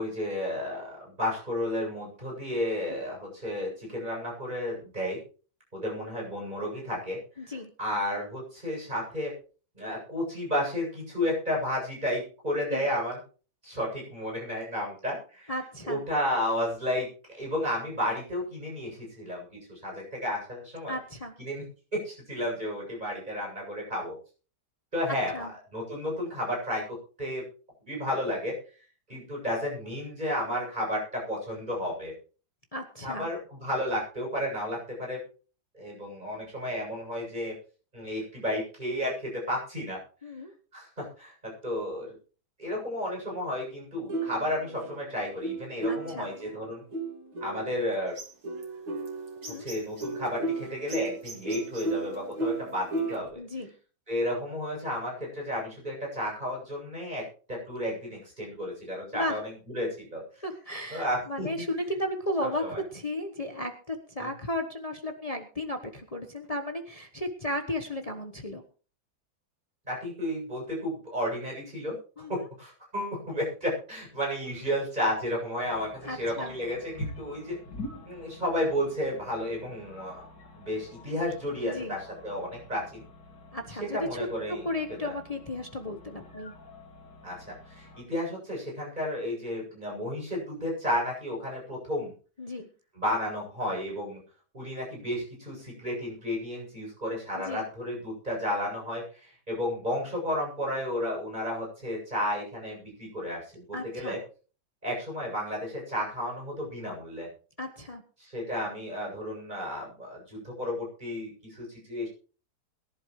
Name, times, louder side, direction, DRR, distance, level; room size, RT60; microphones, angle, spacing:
voice 1, 0.0-5.2 5.7-9.3 9.7-13.2 13.6-15.5 15.8-17.1 17.3-21.0 21.4-21.6 21.9-24.2 24.9-27.5 27.8-28.5 29.1-32.1 33.0-35.2 35.7-37.5 37.9-40.0 40.7-42.2 42.6-46.8 47.4-48.1 49.6-53.4 54.1-59.4 59.7-60.2 60.9-61.6 62.4-62.8 64.2-64.3 69.8-72.0 72.3-77.6 78.0-80.2 80.5-83.0 83.9-84.7 85.0-85.1 87.2-92.1 93.0-94.2 94.5-104.2 104.8-107.3 108.2-112.1, left 1 dB, 20° right, -2 dB, 7.9 m, -32 dB
voice 2, 7.4-7.7 12.5-12.9 15.5-16.0 20.9-21.3 25.3-25.5 32.7-33.3 40.2-40.5 45.9-46.3 49.4-49.7 53.4-53.7 59.1-59.4 60.4-62.6 62.9-68.6 72.2-72.5 76.0-76.6 81.6-82.0 83.5-84.1 84.5-86.5 92.4-92.7 97.3-97.6 103.7-104.2 107.6-108.0, left 1 dB, 25° left, 4 dB, 1.0 m, -34 dB
sound 1, 44.1-47.9 48.4-53.3, right 3 dB, 85° right, 3.2 m, -35 dB
sound 2, 48.1-53.2, right 2 dB, 65° right, 3.5 m, -46 dB
sound 3, 75.6-88.0, left 1 dB, 60° left, 3.3 m, -46 dB
22.0 x 11.5 x 3.2 m, 0.38 s
omnidirectional pair, 2.1 m